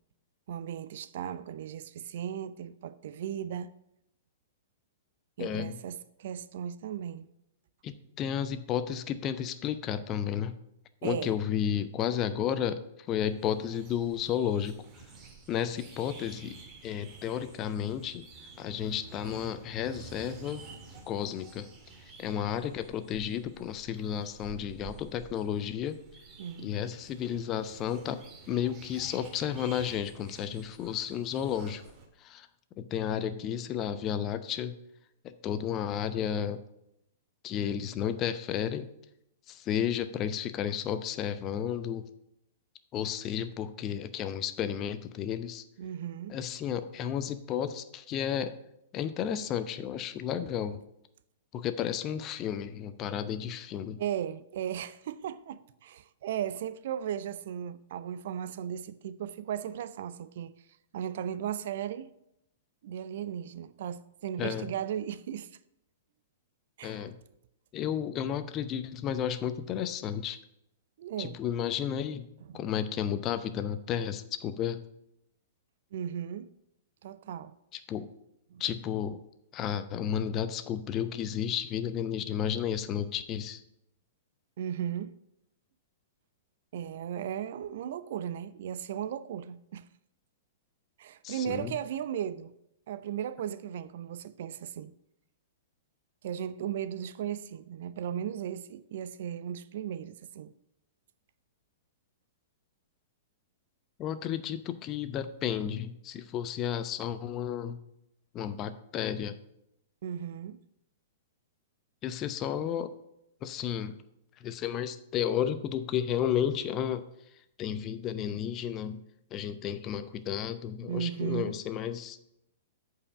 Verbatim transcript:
Um ambiente estável, com energia suficiente, pode ter vida, entre É. essas questões também. E tem as hipóteses que tentam explicar também, né? Uma que eu É, vi quase agora foi a hipótese do zoológico. Nessa hipótese, é, teoricamente, a gente está numa reserva cósmica. É uma área que é protegida por uma civilização de alta tecnologia e essa civilização está meio que só observando a gente, como se a gente fosse um zoológico. E tem a área aqui, sei lá, a Via Láctea é toda uma área que eles não interferem, seja para eles ficarem só observando, ou seja porque aqui é um experimento deles. uhum. Assim, ó, é umas hipóteses que é, é interessante, eu acho legal, porque parece um filme, uma parada de filme. É, é, é, sempre que eu vejo, assim, alguma informação desse tipo, eu fico com essa impressão, assim, que a gente tá dentro de uma série de alienígena, tá sendo É, investigado isso. é, eu, eu não acredito, mas eu acho muito interessante. É, Tipo, imagina aí como é que ia mudar a vida na Terra, essa descoberta. uhum, total. Tipo, tipo, a humanidade descobriu que existe vida alienígena. Imagina aí essa notícia. Uhum. É, é uma loucura, né? Ia ser uma loucura. Primeiro que ia Sim, vir o medo. É a primeira coisa que vem quando você pensa assim. Que a gente, o medo do desconhecido, né? Pelo menos esse ia ser um dos primeiros, assim. eu acredito que depende. Se fosse ah, só uma, uma bactéria, Uhum. ia ser só, assim, ia ser mais teórico do que realmente, ah, tem vida alienígena, a gente tem que tomar cuidado. Eu acho que não, ia Uhum. ser mais.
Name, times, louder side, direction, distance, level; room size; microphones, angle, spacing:
voice 1, 0.5-3.7 5.4-7.3 11.0-11.4 26.4-26.7 45.8-46.4 54.0-60.5 60.9-62.1 62.8-65.5 66.8-67.1 71.0-71.4 72.5-72.6 75.9-76.5 77.0-77.5 78.5-78.6 84.6-85.1 86.7-89.9 91.0-92.5 92.9-94.9 96.2-100.5 110.0-110.6 120.9-121.6, right 9 dB, 55° right, 0.5 m, -36 dB
voice 2, 5.4-5.8 7.8-10.5 11.0-12.8 13.1-14.8 15.5-18.3 18.6-20.6 21.1-21.7 22.2-26.0 26.6-28.2 28.5-31.8 32.2-32.5 32.8-34.7 35.2-36.6 37.4-38.9 39.5-42.0 42.9-45.6 46.3-48.5 48.9-50.8 51.5-54.0 64.4-64.7 66.8-67.2 67.7-70.4 71.2-72.3 72.5-74.8 77.9-78.1 78.6-79.2 79.5-83.6 91.2-91.7 104.0-107.8 108.3-109.3 112.0-112.9 113.4-113.9 114.4-117.0 117.6-119.0 119.3-122.2, left 9 dB, 30° left, 0.7 m, -32 dB
sound 1, 13.2-32.1, right 4 dB, 30° right, 2.0 m, -51 dB
8.5 x 4.8 x 7.5 m
figure-of-eight pair, 110°, 0 cm